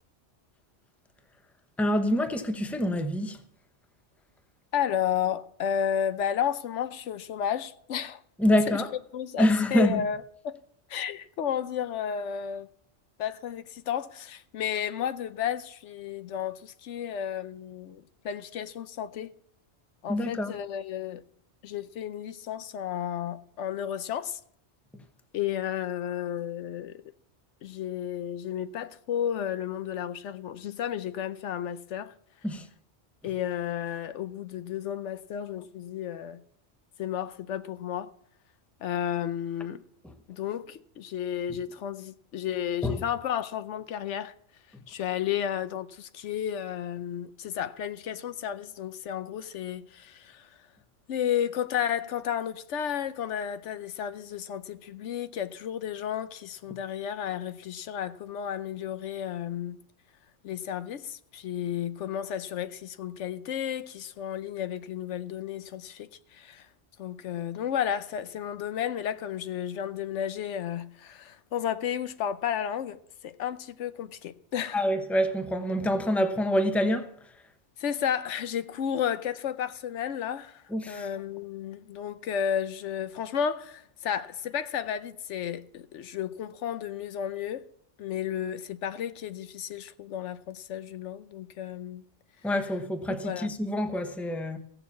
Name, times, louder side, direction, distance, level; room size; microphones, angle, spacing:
voice 1, 1.8-3.4 8.4-8.9 9.4-10.0 20.1-20.5 32.4-32.6 42.8-43.0 74.7-77.1 80.7-81.0 92.4-94.6, equal, ahead, 0.7 m, -26 dB
voice 2, 4.7-8.2 8.7-8.8 9.1-10.6 10.9-12.7 13.2-19.3 20.0-21.2 21.6-24.4 25.3-27.0 27.6-32.1 33.2-36.4 37.0-38.1 38.8-39.8 40.3-44.3 44.9-50.5 51.1-59.8 60.4-66.7 67.0-74.9 77.8-87.7 88.0-92.0 93.1-93.5, left 9 dB, 85° left, 1.0 m, -32 dB
15.5 x 7.0 x 7.0 m
omnidirectional pair, 1.2 m